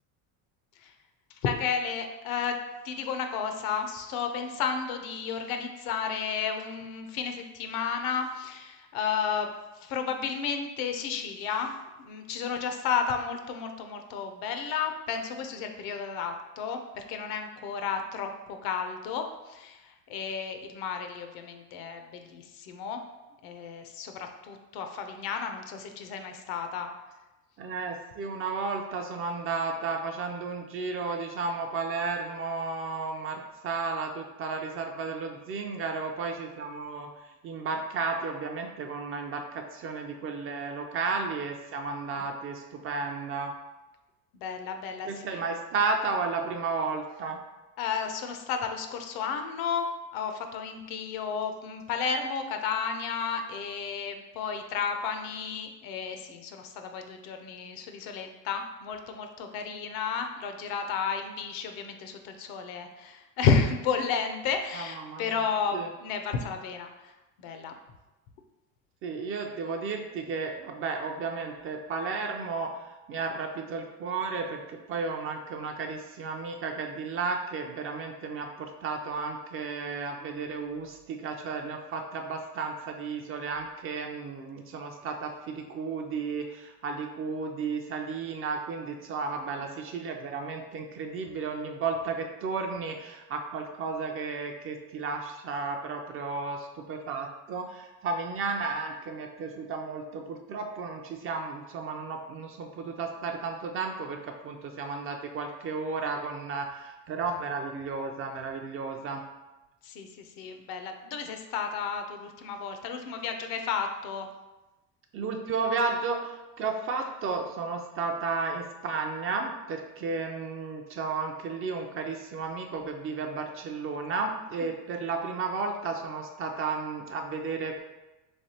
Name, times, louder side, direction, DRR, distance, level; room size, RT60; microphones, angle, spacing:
voice 1, 1.4-23.0 23.4-26.9 44.3-45.4 47.8-67.1 67.4-67.8 109.8-110.1 110.4-114.3, left 6 dB, 60° left, 6 dB, 0.6 m, -32 dB
voice 2, 27.6-43.6 45.0-47.4 64.7-65.5 65.7-65.9 69.0-109.2 115.1-127.8, right 4 dB, 35° right, 3 dB, 0.4 m, -33 dB
3.4 x 3.2 x 2.7 m, 1.1 s
supercardioid pair, 110°, 39 cm